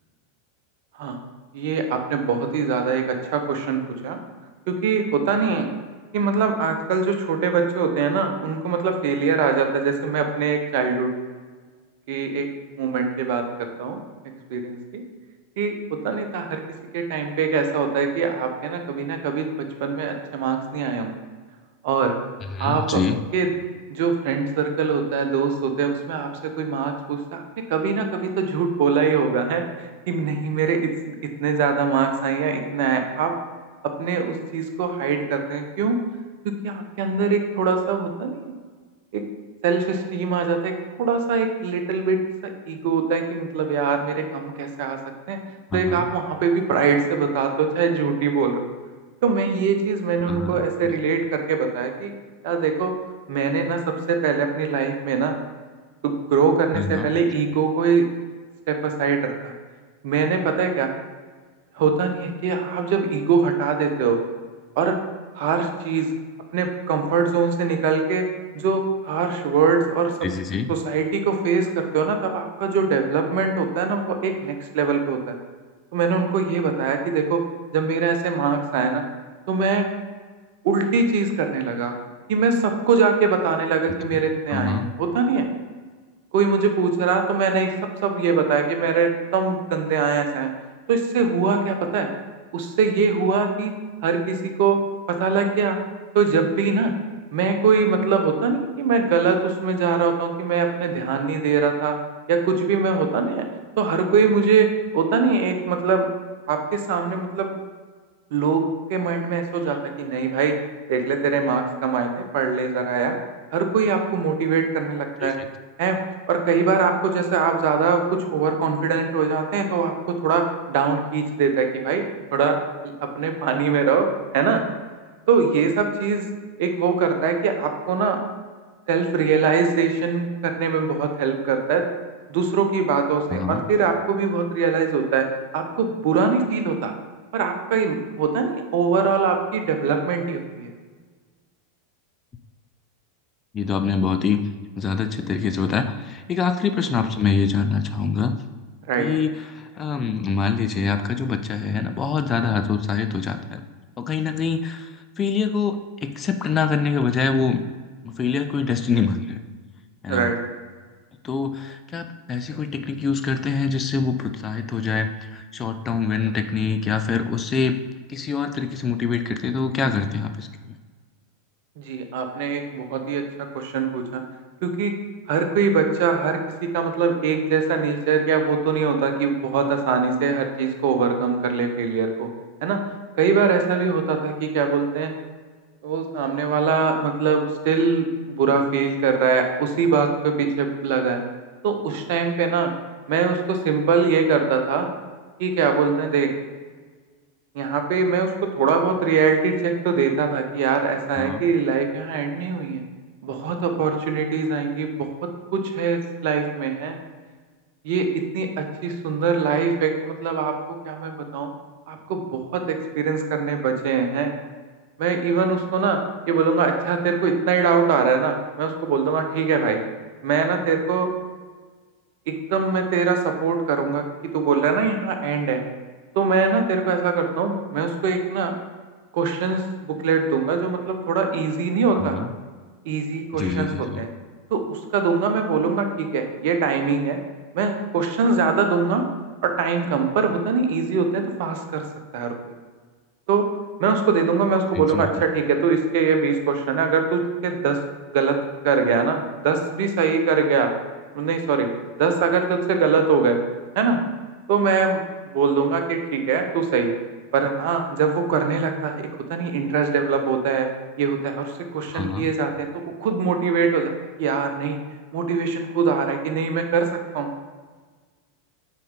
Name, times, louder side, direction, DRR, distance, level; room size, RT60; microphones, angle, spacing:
voice 1, 1.5-4.2 4.7-5.7 6.1-11.1 12.1-12.5 12.8-13.4 13.8-14.0 14.5-15.0 15.6-15.7 16.0-16.6 16.9-19.5 19.8-21.2 21.8-22.2 22.6-23.0 23.3-23.5 23.9-26.3 26.6-27.4 27.7-31.1 31.4-33.3 34.0-36.0 36.6-38.4 39.1-39.2 39.6-40.7 41.0-42.2 42.7-45.0 45.3-45.4 45.7-48.7 49.2-52.1 52.4-52.9 53.3-53.8 54.1-55.3 56.0-58.0 58.7-59.5 60.0-60.9 61.8-64.2 64.8-65.0 65.4-66.1 66.5-68.2 68.5-70.1 70.7-75.4 75.9-77.4 77.7-79.0 79.5-79.9 80.6-82.0 82.3-85.5 86.3-87.7 88.0-90.5 90.9-92.1 92.5-93.7 94.0-94.8 95.1-95.8 96.1-96.9 97.3-102.0 102.3-103.4 103.8-106.1 106.5-107.5 108.3-110.5 110.9-113.2 113.5-115.4 115.8-116.0 116.3-122.0 122.3-122.6 123.0-124.1 124.3-124.6 125.3-126.3 126.6-128.2 128.9-131.8 132.3-136.9 137.3-140.7 148.9-149.1 160.1-160.4 171.8-173.2 173.5-174.2 174.6-174.9 175.3-176.4 176.7-182.3 182.6-182.8 183.1-185.1 185.8-191.2 191.6-192.7 193.1-194.9 195.4-196.3 197.5-202.8 203.2-205.1 205.5-207.0 207.8-208.1 208.3-210.5 210.8-211.5 211.9-214.3 215.0-216.0 216.3-219.8 220.2-221.1 222.3-224.0 224.3-225.6 226.1-228.5 229.1-232.2 232.8-233.7 234.0-234.1 234.5-237.2 237.5-239.0 239.4-241.9 242.1-242.3 243.3-243.5 243.8-247.8 248.1-248.4 248.6-250.7 251.1-251.7 252.0-253.4 253.8-254.0 254.5-255.0 255.3-257.0 257.3-260.7 261.0-263.9 264.2-264.8 265.1-267.3, right 5 dB, 55° right, 6 dB, 1.0 m, -22 dB
voice 2, 22.5-23.2 45.7-46.1 50.3-50.9 56.7-57.1 70.2-70.7 83.9-84.0 84.5-84.9 115.2-115.5 133.3-133.6 143.5-144.4 144.8-148.4 149.0-153.6 154.0-157.6 158.0-159.4 160.0-160.3 161.2-167.8 168.1-170.8 201.1-201.4 231.9-232.3 233.3-234.0 244.7-245.1 261.9-262.3, left 5 dB, 25° left, 8 dB, 0.6 m, -25 dB
8.9 x 4.2 x 3.7 m, 1.4 s
figure-of-eight pair, 90°, 0 cm